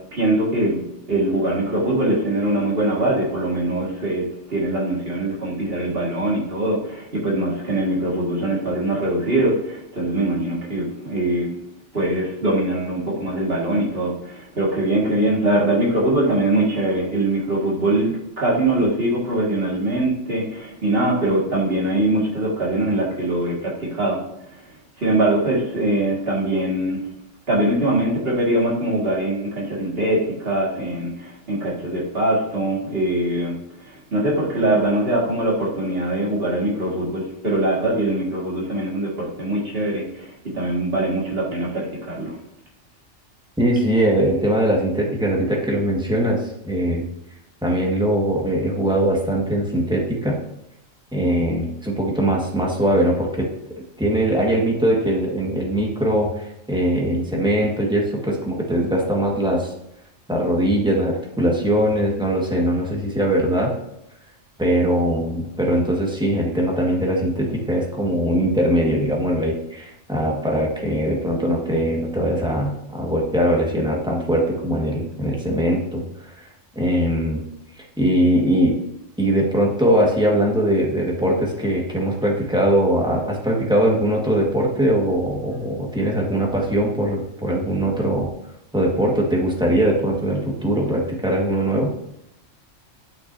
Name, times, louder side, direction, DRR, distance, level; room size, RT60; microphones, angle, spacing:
voice 1, 0.1-11.5 11.9-24.2 25.0-27.0 27.5-42.4, right 1 dB, 50° right, -5 dB, 2.2 m, -22 dB
voice 2, 43.6-47.1 47.6-50.4 51.1-53.5 54.0-59.7 60.3-63.7 64.6-76.0 76.4-76.5 76.7-77.4 78.0-78.8 79.2-88.3 88.7-91.9, right 1 dB, 5° right, -2 dB, 1.5 m, -21 dB
12.0 x 6.0 x 2.7 m, 0.82 s
omnidirectional pair, 1.3 m